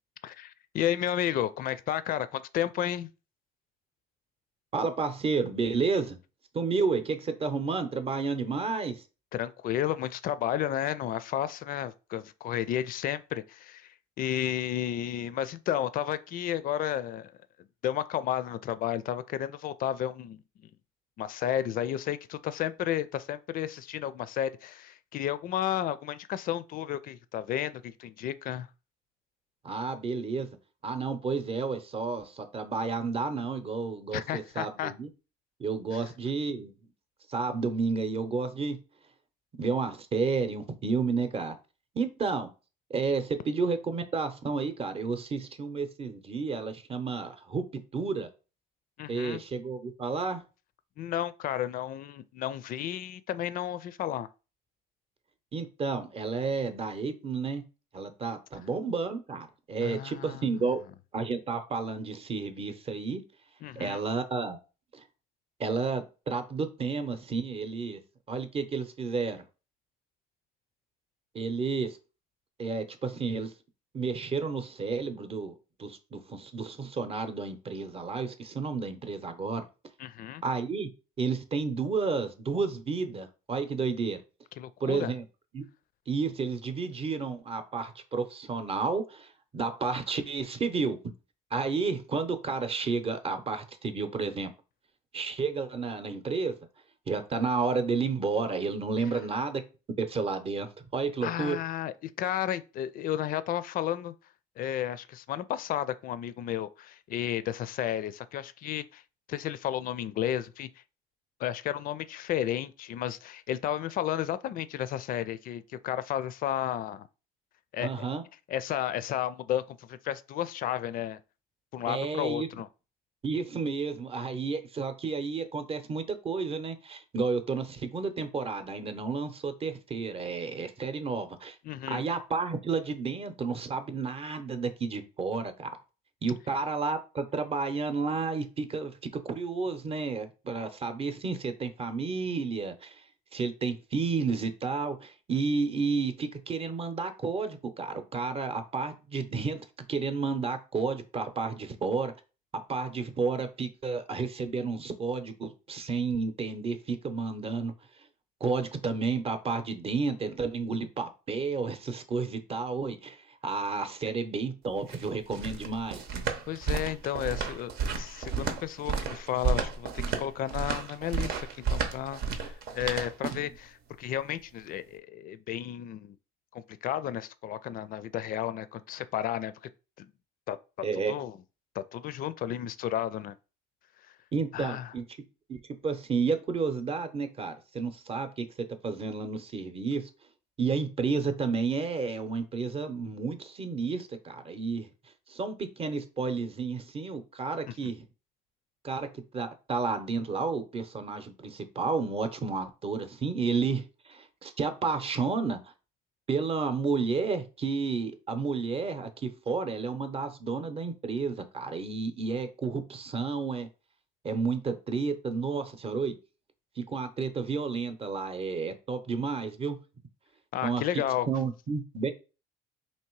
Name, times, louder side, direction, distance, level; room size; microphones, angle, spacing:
voice 1, 0.2-3.1 9.3-17.3 17.8-20.4 21.2-28.7 34.1-34.9 35.9-36.0 49.0-49.4 51.0-54.3 59.8-60.5 63.6-64.0 80.0-80.4 84.6-85.1 101.2-104.1 104.6-109.0 109.3-110.7 111.4-117.1 117.7-117.9 118.5-121.2 121.7-122.7 131.6-132.0 166.5-176.2 176.5-179.7 180.0-180.1 180.5-181.4 181.8-183.4 184.5-184.9 197.7-197.8 220.5-221.3, left 11 dB, 60° left, 0.4 m, -32 dB
voice 2, 4.7-6.2 6.5-9.0 29.6-30.5 30.8-35.1 35.6-36.7 37.3-38.8 39.6-41.6 41.9-42.5 42.9-47.6 47.9-48.3 49.1-50.4 55.5-57.6 57.9-60.8 61.1-63.2 63.8-64.6 64.9-65.0 65.6-68.0 68.3-69.4 71.3-72.0 72.6-73.5 73.9-75.5 75.8-79.6 80.4-80.9 81.2-84.2 84.8-85.2 85.5-85.6 86.1-91.0 91.5-94.5 95.1-96.6 97.1-99.6 100.0-101.6 117.8-118.2 121.9-122.5 123.2-131.6 131.9-135.7 136.2-143.0 143.3-149.6 149.9-152.1 152.5-157.7 158.4-166.0 180.8-181.1 184.3-185.0 185.5-190.1 190.6-194.9 195.3-198.0 198.8-199.1 199.3-205.6 206.3-213.7 214.2-216.1 216.8-219.8 220.6-220.8 221.3-222.1, right 4 dB, 35° right, 0.7 m, -31 dB
sound 1, 164.7-173.6, right 6 dB, 75° right, 0.8 m, -32 dB
3.1 x 2.8 x 4.6 m
cardioid pair, 110°, 17 cm